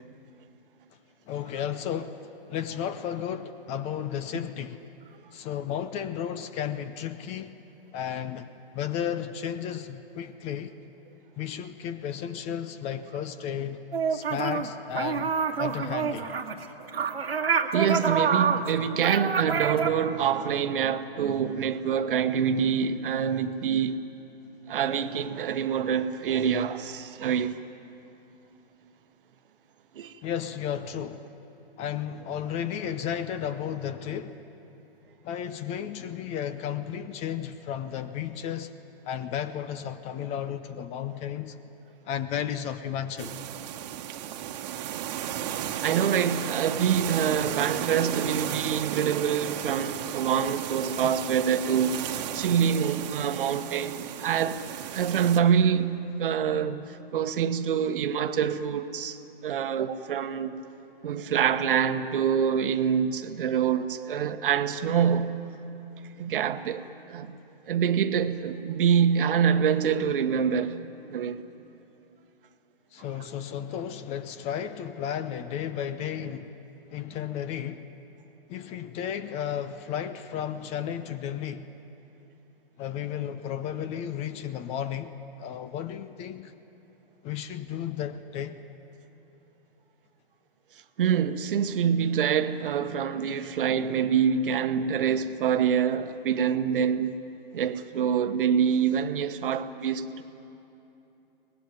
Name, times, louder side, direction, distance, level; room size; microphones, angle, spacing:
voice 1, 1.3-4.8 5.3-7.5 7.9-10.8 11.4-13.8 14.1-16.3 30.2-31.3 31.8-34.4 35.2-38.7 39.0-41.6 42.0-43.3 51.0-51.1 72.9-76.5 76.9-77.9 78.5-81.6 82.8-86.5 87.2-88.6 93.4-93.5, left 9 dB, 20° left, 0.6 m, -33 dB
sound 1, 13.9-14.7 14.9-19.9, right 6 dB, 90° right, 1.7 m, -27 dB
voice 2, 17.7-24.0 24.7-27.5 29.9-30.1 44.7-44.9 45.8-54.7 54.9-60.6 61.0-65.4 66.2-66.8 67.1-67.4 67.7-70.8 71.1-71.4 91.0-97.1 97.5-100.2, right 8 dB, 60° right, 1.2 m, -26 dB
sound 2, 43.2-55.4, right 10 dB, 45° right, 1.4 m, -34 dB
23.5 x 19.0 x 9.3 m
hypercardioid pair, 130°, 30 cm